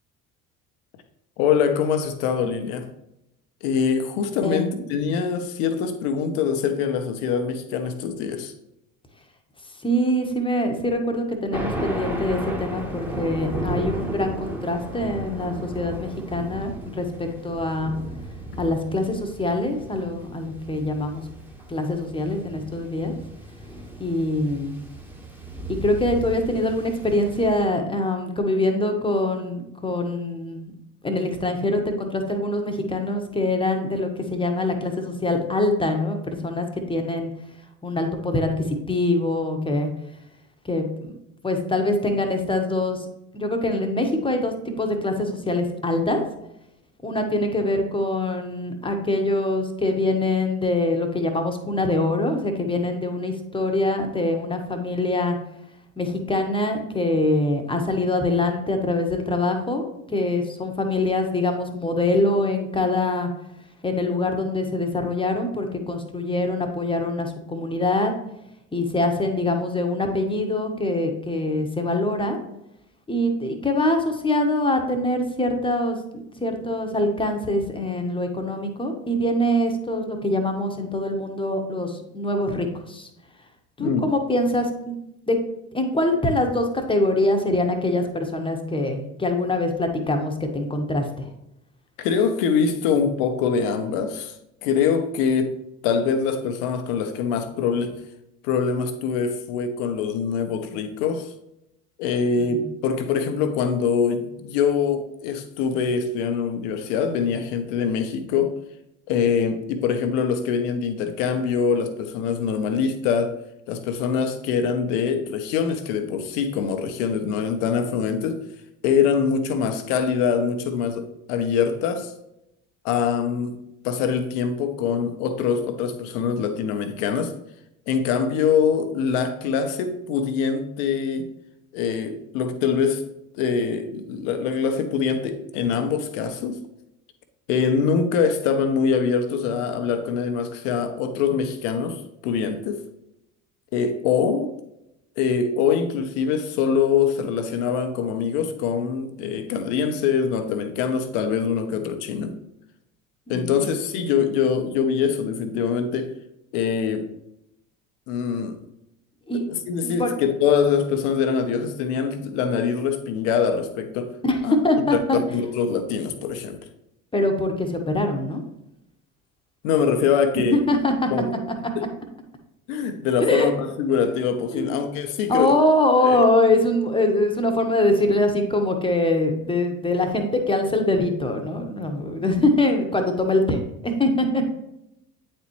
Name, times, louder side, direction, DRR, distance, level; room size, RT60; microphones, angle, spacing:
voice 1, 1.4-2.9 3.6-8.5 83.8-84.1 92.0-94.3 94.6-95.5 95.8-97.9 98.4-101.3 102.0-108.6 109.1-113.4 113.7-118.4 118.8-122.1 122.8-123.5 123.8-127.3 127.9-131.2 131.7-133.0 133.3-136.6 137.5-142.8 143.7-144.5 145.2-152.3 153.3-156.1 156.5-157.1 158.1-158.6 159.3-164.2 164.4-164.5 165.1-166.6 169.6-170.6 171.1-171.3 171.8-171.9 172.7-175.5 176.0-176.2, left 6 dB, 60° left, 8 dB, 0.9 m, -24 dB
voice 2, 4.4-4.8 9.8-18.0 18.6-21.2 21.7-23.1 24.0-24.8 25.8-30.7 31.0-37.3 37.8-39.9 40.6-41.1 41.4-43.1 43.3-46.2 47.0-55.4 56.0-63.3 63.8-68.1 68.7-72.4 73.1-83.1 83.8-84.9 85.3-85.4 85.7-91.3 102.4-102.7 153.3-153.7 159.3-159.4 159.8-160.1 164.2-165.0 165.3-165.4 167.1-168.4 170.5-171.1 173.3-173.5 174.5-174.8 175.3-184.4, left 2 dB, 10° left, 4 dB, 1.1 m, -24 dB
Thunder, 11.5-27.6, right 1 dB, 5° right, 1.2 m, -34 dB
9.0 x 4.3 x 3.1 m, 0.84 s
figure-of-eight pair, 60°, 43 cm